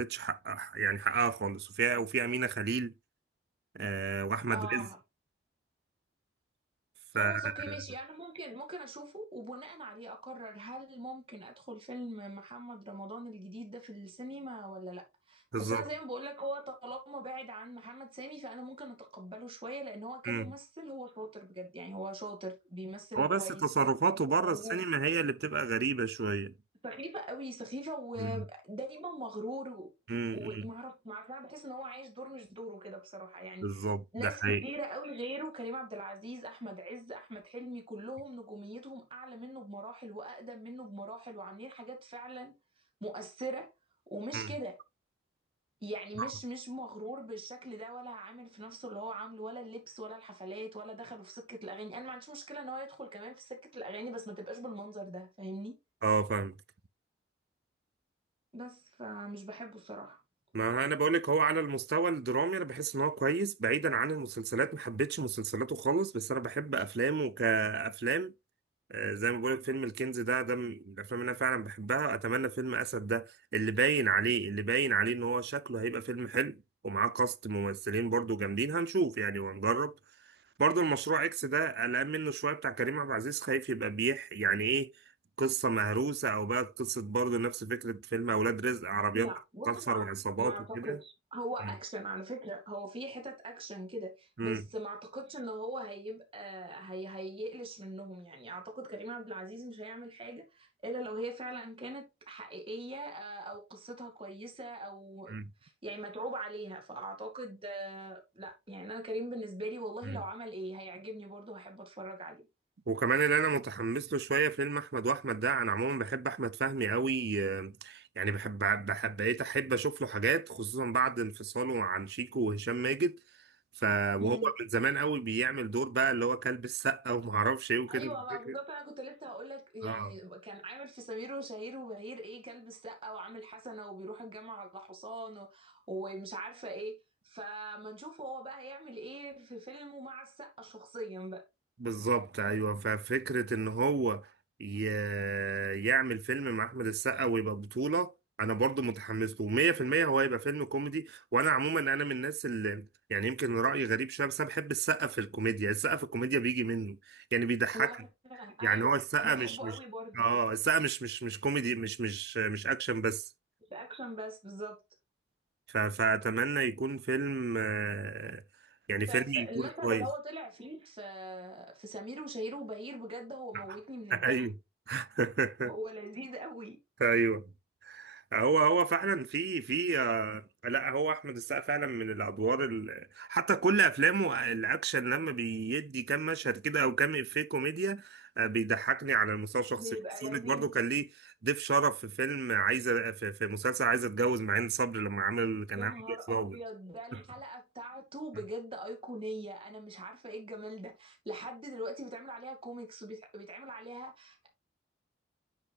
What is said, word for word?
خدتش حق يعني حقها خالص، وفي وفي أمينة خليل آه، وأحمد رزق. اه ف خلاص اوكي ماشي، يعني ممكن ممكن اشوفه وبناء عليه اقرر هل ممكن ادخل فيلم محمد رمضان الجديد ده في السينما ولا لا. بس انا بالظبط. زي ما بقول لك، هو طالما بعد عن محمد سامي فانا ممكن اتقبله شويه، لان هو مم. كممثل هو شاطر بجد، يعني هو شاطر هو بيمثل بس كويس تصرفاته بره وموهوب. السينما هي اللي بتبقى غريبة شوية. سخيفه قوي، سخيفه مم. ودايما مغرور و- مم. ومعرف معرفش، انا بحس ان هو عايش دور مش دوره كده بصراحه يعني. بالظبط، ده ناس حقيقي. كتيره قوي غيره، كريم عبد العزيز، احمد عز، احمد حلمي، كلهم نجوميتهم اعلى منه بمراحل واقدم منه بمراحل وعاملين حاجات فعلا مؤثره. ومش مم. كده، يعني مش مش مغرور بالشكل ده، ولا عامل في نفسه اللي هو عامله، ولا اللبس ولا الحفلات، ولا دخلوا في سكه الاغاني. انا ما عنديش مشكله ان هو يدخل كمان في سكه الاغاني، بس ما تبقاش بالمنظر ده، فاهمني؟ اه، فهمت. بس فمش بحبه الصراحه. ما انا بقول لك، هو على المستوى الدرامي انا بحس ان هو كويس، بعيدا عن المسلسلات ما حبيتش مسلسلاته خالص، بس انا بحب افلامه كافلام. آه، زي ما بقول لك، فيلم الكنز ده ده من الافلام اللي انا فعلا بحبها. اتمنى فيلم اسد ده اللي باين عليه اللي باين عليه ان هو شكله هيبقى فيلم حلو، ومعاه كاست ممثلين برضو جامدين. هنشوف يعني وهنجرب. برضو المشروع اكس ده قلقان منه شويه، بتاع كريم عبد العزيز، خايف يبقى بيح يعني ايه، قصه مهروسه، او بقى قصه برضو نفس فكره فيلم اولاد رزق، عربيات لا بص، بتكسر ما ما وعصابات وكده. اعتقدش هو مم. اكشن على فكرة، هو في حتت اكشن كده، مم. بس ما اعتقدش ان هو هيبقى هي هيقلش منهم. يعني اعتقد كريم عبد العزيز مش هيعمل حاجة الا لو هي فعلا كانت حقيقية، آه، او قصتها كويسة، او مم. يعني متعوب عليها. فاعتقد آه، لا يعني انا كريم بالنسبة لي والله لو مم. عمل ايه هيعجبني برضه، هحب اتفرج عليه. وكمان اللي انا متحمس له شويه فيلم احمد واحمد ده. انا عموما بحب احمد فهمي قوي، آه، يعني بحب بحب بقيت احب اشوف له حاجات، خصوصا بعد انفصاله عن شيكو وهشام ماجد. ف وهو مم. من زمان قوي بيعمل دور بقى اللي هو كلب السقه وما اعرفش ايه وكده. ايوه بقى بالظبط، انا كنت لسه هقول لك اه. يعني كان عامل في سمير وشهير وبهير ايه كلب السقه، وعامل حسنه وبيروح الجامعه على حصان و... ومش عارفه ايه. فما نشوف هو بقى هيعمل ايه في فيلمه مع السقه شخصيا بقى. بالظبط، ايوه. ففكره ان هو ي... يعمل فيلم مع احمد السقا ويبقى بطوله، انا برضو متحمس له مية في المية. هو يبقى فيلم كوميدي، وانا عموما انا من الناس اللي يعني يمكن رايي غريب شويه، بس انا بحب السقا في الكوميديا. السقا في الكوميديا بيجي منه، يعني بيضحكني. وانا يعني هو ايوه السقا مش بحبه مش قوي برضه. اه السقا مش مش مش كوميدي، مش مش مش اكشن بس. مش اكشن بس بالظبط. ف... فاتمنى يكون فيلم، آه، يعني فيلم يكون فالمشهد اللي كويس. هو طلع فيه في في سمير وشهير وبهير بجد هو موتني من الضحك. ايوه. هو لذيذ قوي. ايوه. هو هو فعلا في في آه لا، هو احمد السقا فعلا من الادوار ال... حتى كل افلامه الاكشن لما بيدي كام مشهد كده او كام افيه كوميديا، آه بيضحكني على المستوى الشخصي. بيبقى بس برضه لذيذ. كان ليه ضيف شرف في فيلم عايزه، في, في مسلسل عايزه اتجوز مع هند صبري، لما عامل كان يا عامل دور نهار ظابط. ابيض، ده الحلقه بتاعته بجد ايقونيه، انا مش عارفه ايه الجمال ده. لحد دلوقتي بيتعمل عليها كوميكس وبيتعمل عليها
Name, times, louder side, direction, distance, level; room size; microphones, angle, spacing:
voice 1, 0.0-2.9 3.7-4.9 7.1-7.8 15.5-15.9 20.2-20.5 23.1-26.5 28.2-28.4 30.1-30.6 33.6-34.6 44.3-44.5 46.2-46.3 56.0-56.5 60.5-68.3 68.9-73.3 73.5-76.6 76.8-79.9 80.6-84.9 85.4-89.3 89.7-91.0 91.6-91.7 94.4-94.6 105.3-105.5 110.1-110.2 112.9-123.2 123.8-128.1 128.5-128.6 129.8-130.1 141.8-144.3 144.6-148.1 148.4-157.9 158.6-159.8 160.1-163.2 165.7-168.4 168.9-170.1 173.5-173.6 174.1-174.5 174.9-175.7 177.0-177.5 177.8-189.8 190.2-196.6 197.1-197.2, right 5 dB, 60° right, 0.6 m, -30 dB
voice 2, 4.5-5.0 7.1-23.7 24.4-24.9 26.8-29.9 30.3-42.5 43.0-43.7 44.1-44.8 45.8-55.8 58.5-60.2 89.1-90.1 90.4-112.5 124.2-124.5 127.9-137.0 137.2-141.4 157.7-158.0 158.3-158.9 159.2-160.2 163.7-164.8 169.1-174.5 175.6-176.8 189.8-190.7 195.7-204.5, right 1 dB, 30° right, 2.3 m, -42 dB
9.8 x 6.8 x 2.5 m
head